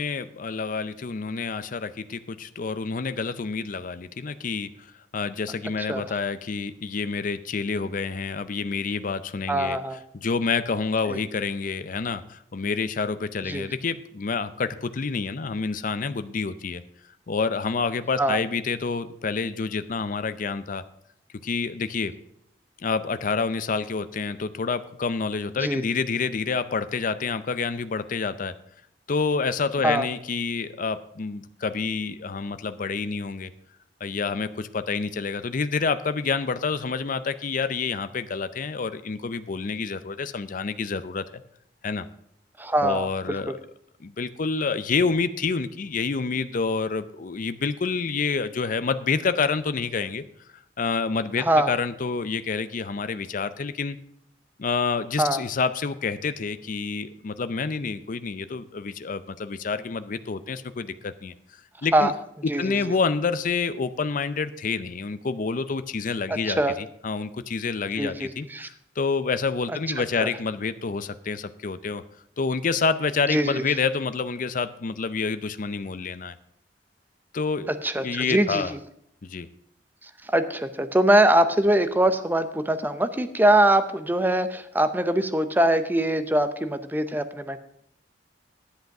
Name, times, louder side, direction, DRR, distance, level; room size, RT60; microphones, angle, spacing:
voice 1, 0.0-4.7 5.1-9.8 10.1-16.8 17.3-20.8 21.4-22.1 22.8-28.5 29.1-33.5 34.0-41.4 41.8-42.1 42.8-43.6 44.0-50.2 50.8-54.0 54.6-61.3 61.8-62.1 62.4-72.0 72.4-76.3 77.3-77.7 78.0-78.7 79.2-79.5, left 4 dB, 50° left, 13 dB, 0.5 m, -28 dB
voice 2, 9.5-10.0 11.1-11.2 13.5-13.6 18.2-18.4 25.6-25.8 29.8-30.1 42.6-43.1 43.5-43.6 51.4-51.7 55.2-55.4 61.9-62.1 62.5-62.8 66.3-66.7 67.9-68.7 70.2-70.3 73.3-73.6 77.8-78.6 80.3-87.6, right 1 dB, 10° right, 10 dB, 0.7 m, -22 dB
10.5 x 7.9 x 5.9 m, 0.73 s
head